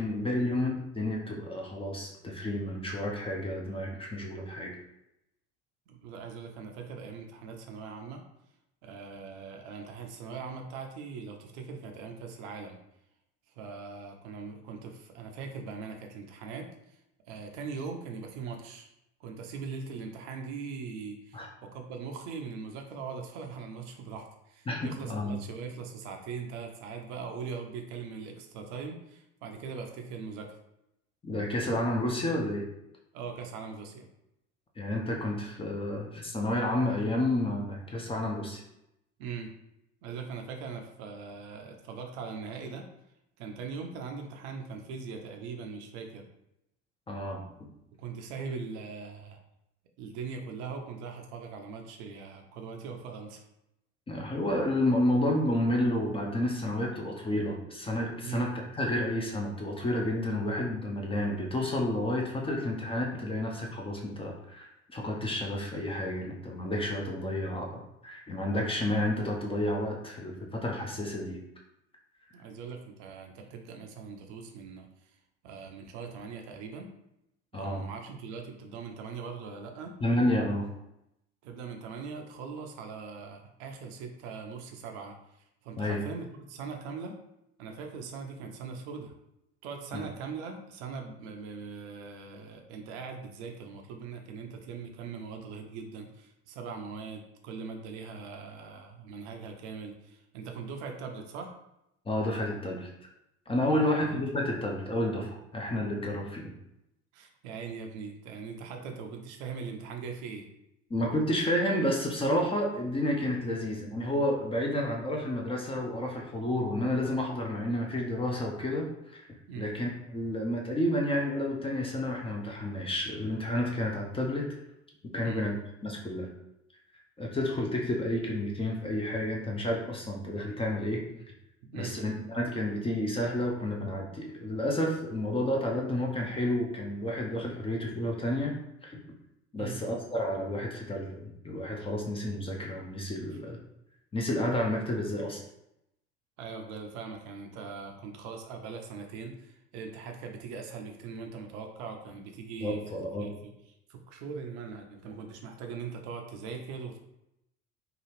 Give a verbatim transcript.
باقي اليوم الدنيا بتبقى خلاص أنت free ما مش وراك حاجة، دماغك مش مشغولة بحاجة. لأ، عايز أقول لك أنا فاكر أيام امتحانات ثانوية عامة. آه، أنا امتحانات الثانوية العامة بتاعتي لو تفتكر كانت أيام كأس العالم. فكنا كنت في أنا فاكر بأمانة كانت الامتحانات. آه، تاني يوم كان يبقى فيه ماتش، كنت أسيب ليلة الامتحان دي وأكبر مخي من المذاكرة وأقعد أتفرج على الماتش براحتي. يخلص آه. الماتش بقى يخلص في ساعتين ثلاث ساعات بقى، أقول يا رب يتكلم الإكسترا تايم. بعد كده بفتكر المذاكرة. ده كأس العالم روسيا والّا إيه؟ اه، كأس عالم روسيا. يعني أنت كنت في في الثانوية العامة أيام كأس العالم روسيا. امم عايز أقول لك أنا فاكر أنا في اتفرجت على النهائي ده. كان تاني يوم كان عندي امتحان، كان فيزياء تقريبا مش فاكر. آه. وكنت سايب ال- الدنيا كلها وكنت رايح اتفرج على ماتش يا كرواتيا وفرنسا. هو الم الموضوع بيبقى ممل وبعدين الثانوية بتبقى طويلة، السنة السنة امم بتاعتها غير أي سنة بتبقى طويلة جدًا والواحد ملّان، بتوصل لغاية فترة الامتحانات تلاقي نفسك خلاص أنت فقدت الشغف في أي حاجة، أنت ما عندكش وقت تضيّع، يعني ما عندكش مانع إن أنت تقعد تضيّع وقت في ال في الفترة الحساسة دي. عايز اقول لك انت انت بتبدأ مثلا دروس من آه، من شهر تمانية تقريبا. او ما آه. اعرفش انتوا دلوقتي بتبدأوا من تمانية برضه ولا لا. تمانية آه. تبدأ من تمانية تخلص على اخر ستة نص سبعة. فانت حرفيا أيوه. بتقعد سنة كاملة. انا فاكر السنة دي كانت سنة سودة. تقعد سنة إمم. كاملة سنة ب... ب... انت قاعد بتذاكر ومطلوب منك ان انت تلم كم مواد رهيب جدا. سبع مواد كل مادة ليها منهجها كامل. انت كنت دفعة تابلت صح؟ آه، دفعة التابلت. أنا أول واحد في اه، دفعة التابلت، أول دفعة، إحنا اللي اتجرّب فيه. يا عيني يا ابني انت- يعني انت حتى انت ما كنتش فاهم الامتحان جاي في ايه. ما كنتش فاهم بس بصراحة الدنيا كانت لذيذة، يعني هو بعيدا عن قرف المدرسة وقرف الحضور وإن أنا لازم أحضر مع إن مفيش دراسة وكده، امم لكن لما تقريبا يعني أولى وتانية سنة وإحنا ما امتحناش، الامتحانات كانت على التابلت وكانوا امم بيعملوها الناس كلها، بتدخل تكتب أي كلمتين في أي حاجة أنت مش عارف أصلا أنت داخل تعمل إيه، امم بس الامتحانات كانت بتيجي سهلة وكنا بنعدي، للأسف الموضوع ده على قد ما هو كان حلو وكان الواحد واخد حريته في أولى وتانية بس امم أثر على الواحد في تالتة، الواحد خلاص نسي المذاكرة ونسي ال... نسي القعدة على المكتب إزاي أصلا. ايوه بجد فاهمك. يعني انت كنت خلاص بقالك سنتين. الامتحانات كانت بتيجي اسهل بكتير من ما انت متوقع، وكانت بتيجي بالظبط في في اه. في, في قشور المنهج. انت ما كنتش محتاج ان انت تقعد تذاكر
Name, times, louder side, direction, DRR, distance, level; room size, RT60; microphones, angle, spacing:
voice 1, 0.0-4.8 21.3-21.5 24.7-25.4 31.2-32.6 34.8-38.6 47.1-47.7 54.1-71.4 77.5-77.8 80.0-80.7 85.8-86.0 89.9-90.0 102.1-102.9 103.5-106.5 110.9-119.3 119.6-124.5 125.1-125.6 125.8-126.3 127.2-131.0 131.7-138.6 138.8-139.0 139.5-143.6 144.1-145.4 152.6-153.3, left 1 dB, 15° left, 0 dB, 0.5 m, -30 dB
voice 2, 5.9-8.2 8.8-12.8 13.5-16.7 17.3-18.9 19.2-30.5 33.1-34.0 39.2-39.5 40.0-42.9 43.4-46.3 48.0-49.4 50.0-53.4 58.2-58.5 72.3-74.9 75.4-76.9 77.5-79.9 81.4-87.1 87.6-89.1 89.6-101.5 103.7-104.1 107.1-110.4 113.5-113.6 119.5-119.7 125.2-125.5 131.7-132.0 139.6-139.8 143.3-143.4 146.4-152.8 153.2-153.5 153.9-157.0, right 5 dB, 60° right, 4 dB, 0.6 m, -41 dB
2.9 x 2.3 x 3.0 m, 0.83 s
figure-of-eight pair, 65°, 39 cm